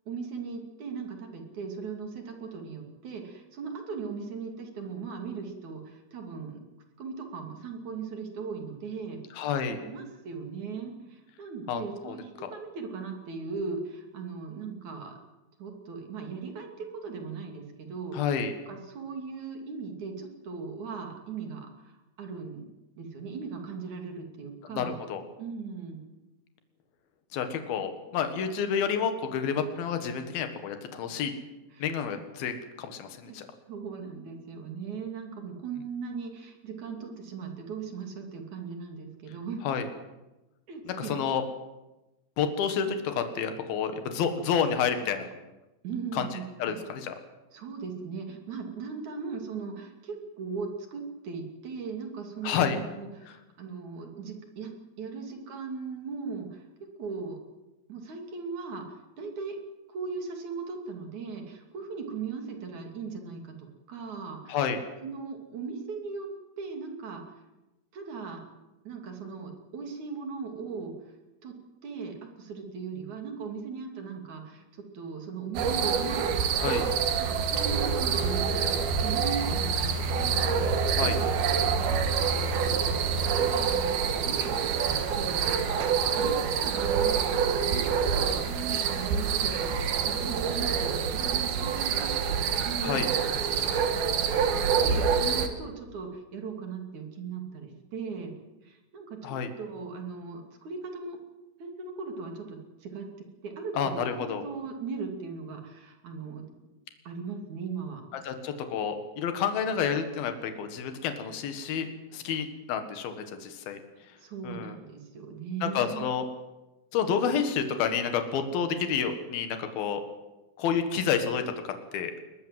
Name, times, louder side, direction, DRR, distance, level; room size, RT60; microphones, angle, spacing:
voice 1, 0.1-6.6 7.0-9.2 9.7-15.2 15.6-18.2 18.7-22.7 23.0-25.0 25.4-26.0 31.7-31.8 33.2-33.4 33.7-39.6 40.7-41.2 45.8-46.8 47.5-57.4 57.9-59.6 59.9-64.6 65.0-66.3 66.6-67.2 67.9-68.4 68.9-70.9 71.4-71.6 71.8-76.9 77.2-80.8 81.2-83.9 84.3-92.4 92.6-93.1 93.8-98.3 98.6-101.2 101.6-106.5 107.1-108.0 114.2-116.1, right 5 dB, 55° right, 3 dB, 3.9 m, -38 dB
voice 2, 9.4-9.8 11.7-12.2 18.1-18.6 24.7-25.2 27.3-31.3 31.8-33.5 39.7-39.9 40.9-41.4 42.4-45.3 46.1-46.3 46.6-47.2 52.4-52.8 64.5-64.8 76.6-76.9 80.9-81.2 92.8-93.1 99.2-99.5 103.7-104.5 108.2-113.8 114.4-114.8 115.6-116.3 116.9-120.0 120.6-122.1, left 7 dB, 80° left, 7 dB, 3.6 m, -29 dB
sound 1, 75.6-95.5, right 6 dB, 80° right, 3.5 m, -26 dB
21.5 x 20.5 x 7.7 m, 1.0 s
omnidirectional pair, 4.3 m